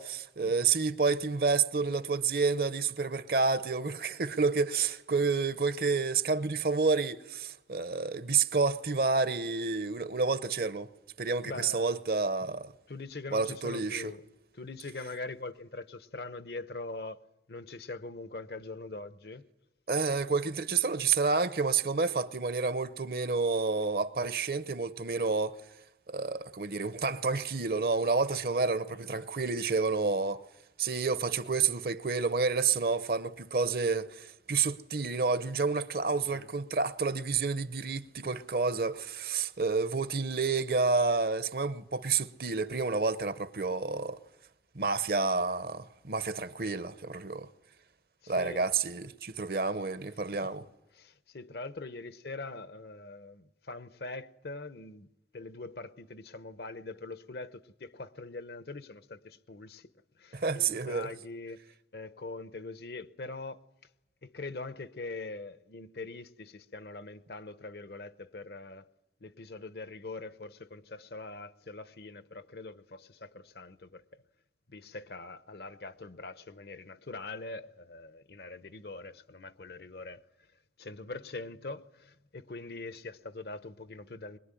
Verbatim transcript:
eh, sì, poi ti investo nella tua azienda di supermercati o quello che, quello che- quel- qualche scambio di favori, eh, biscotti vari, una, una volta c'erano. Speriamo che questa Beh, volta tu dici che non vada ci tutto sono liscio. più. Tu dici che magari qualche intreccio strano dietro non ci sia comunque anche al giorno d'oggi? Eh, qualche intreccio strano ci sarà anche, ma secondo me fatto in maniera molto meno appariscente, molto meno, eh, come dire, un tanto al chilo, no? Una volta secondo me erano proprio tranquilli, dicevano sì, io faccio questo, tu fai quello, magari adesso no, fanno più cose più sottili, no? Aggiungiamo una clausola al contratto, la divisione di diritti, qualcosa, eh, voti in lega, secondo me è un po' più sottile. Prima una volta era proprio mafia, mafia tranquilla, cioè proprio... Dai Sì. ragazzi, ci troviamo e ne parliamo. Sì, tra l'altro ieri sera, eh, fun fact, mh, delle due partite diciamo valide per lo scudetto, tutti e quattro gli allenatori sono stati espulsi, Eh, sì, è vero. Inzaghi, eh, Conte, così, però e credo anche che gli interisti si stiano lamentando, tra virgolette, per eh, l'episodio del rigore forse concesso alla Lazio alla fine, però credo che fosse sacrosanto perché Bissek ha allargato il braccio in maniera naturale, eh, in area di rigore, secondo me quello è rigore cento per cento, e quindi sia stato dato un pochino più del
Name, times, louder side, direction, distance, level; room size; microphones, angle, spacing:
voice 1, 0.0-10.9 11.2-12.7 13.3-14.1 19.9-25.6 26.1-30.4 30.8-44.2 44.7-47.5 48.3-50.6 60.3-61.1, right 4 dB, 55° right, 0.9 m, -29 dB
voice 2, 11.4-12.0 12.9-14.3 14.5-17.2 17.5-19.4 28.9-29.1 36.1-36.5 48.2-48.7 50.3-50.5 50.9-55.1 55.3-59.9 60.2-61.6 61.9-63.6 64.2-68.9 69.2-74.2 74.7-80.2 80.8-84.4, left 3 dB, 65° left, 0.9 m, -43 dB
23.0 x 21.5 x 10.0 m
head